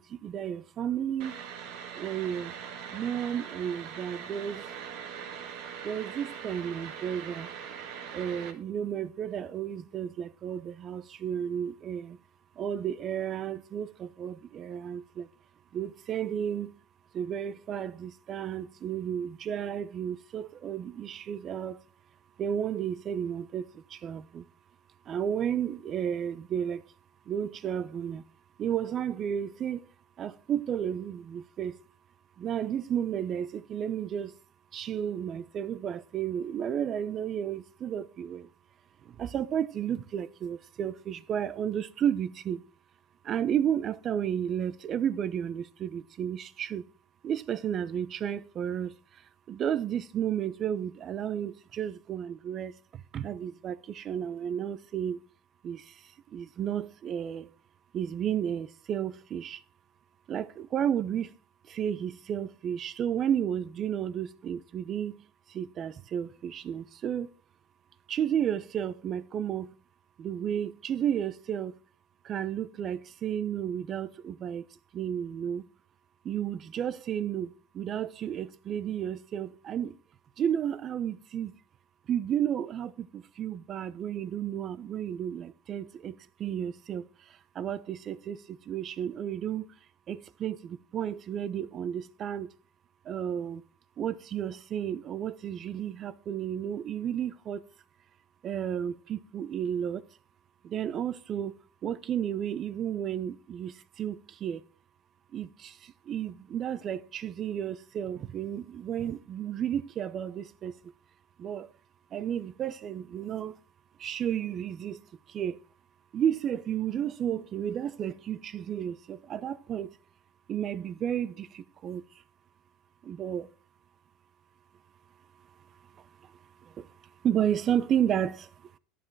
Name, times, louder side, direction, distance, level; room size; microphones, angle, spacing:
voice 1, 0.2-1.3 2.0-2.5 2.9-4.6 5.8-7.5 8.1-12.2 12.6-15.3 15.7-16.7 17.1-21.8 22.4-23.6 23.9-24.4 25.1-26.8 27.3-28.2 28.6-29.8 30.2-31.7 32.4-34.3 34.7-38.5 39.2-42.6 43.3-46.8 47.2-48.9 49.5-52.7 53.1-55.2 55.6-55.8 56.3-57.5 57.9-59.6 60.3-61.3 61.7-65.2 65.5-67.3 68.1-69.7 70.2-71.7 72.3-74.6 74.9-75.6 76.2-77.5 77.7-79.9 80.4-81.5 82.1-87.0 87.6-89.7 90.1-92.5 93.1-93.6 94.0-97.6 98.4-100.0 100.6-101.5 101.8-104.6 105.3-105.7 106.1-110.7 111.4-111.7 112.1-113.5 114.0-115.0 115.3-115.6 116.1-119.9 120.5-122.0 123.0-123.5 127.2-128.5, right 9 dB, 40° right, 0.8 m, -32 dB
sound 1, 1.2-8.5, right 8 dB, 65° right, 1.9 m, -42 dB
11.0 x 7.7 x 4.7 m
supercardioid pair, 110°, 0 cm